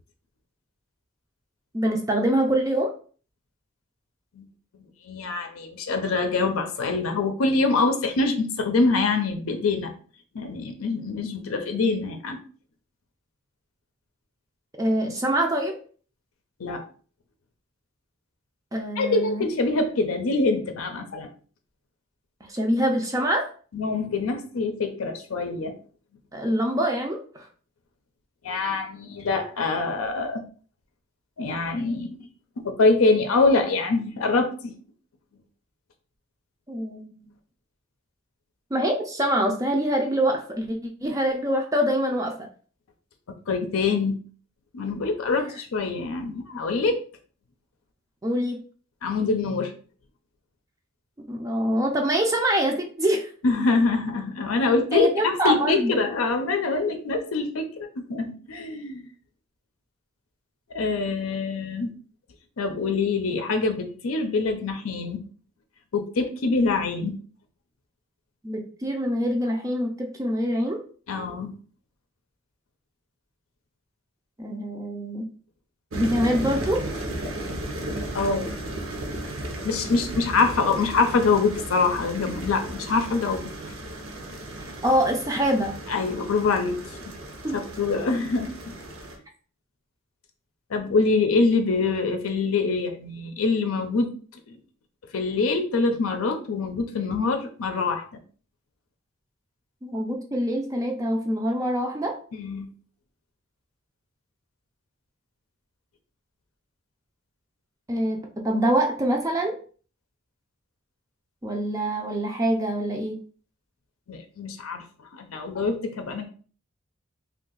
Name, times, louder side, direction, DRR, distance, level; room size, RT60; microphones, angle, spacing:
voice 1, 1.7-2.9 14.8-15.8 18.7-19.4 22.5-23.5 26.3-27.5 36.7-37.1 38.7-42.5 48.2-48.6 51.3-53.3 54.9-56.0 68.4-70.8 74.4-75.3 75.9-76.8 84.8-85.7 87.4-87.6 99.8-102.2 107.9-109.6 111.4-113.2, right 1 dB, 15° right, 3 dB, 0.4 m, -25 dB
voice 2, 5.1-9.9 10.3-12.4 16.6-16.8 19.0-21.3 23.7-25.7 28.4-30.4 31.4-32.2 32.6-34.7 43.5-44.2 44.7-47.0 49.0-49.7 53.4-59.0 60.7-61.9 62.6-65.2 65.9-67.2 71.1-71.5 78.1-78.5 79.6-83.4 85.9-87.1 87.5-88.7 90.7-94.1 94.5-94.6 95.1-98.0 102.3-102.7 114.1-114.8 115.1-116.3, left 3 dB, 90° left, 5 dB, 0.5 m, -24 dB
sound 1, 75.9-89.2, right 1 dB, 75° right, 0.7 m, -35 dB
2.7 x 2.3 x 3.7 m, 0.41 s
head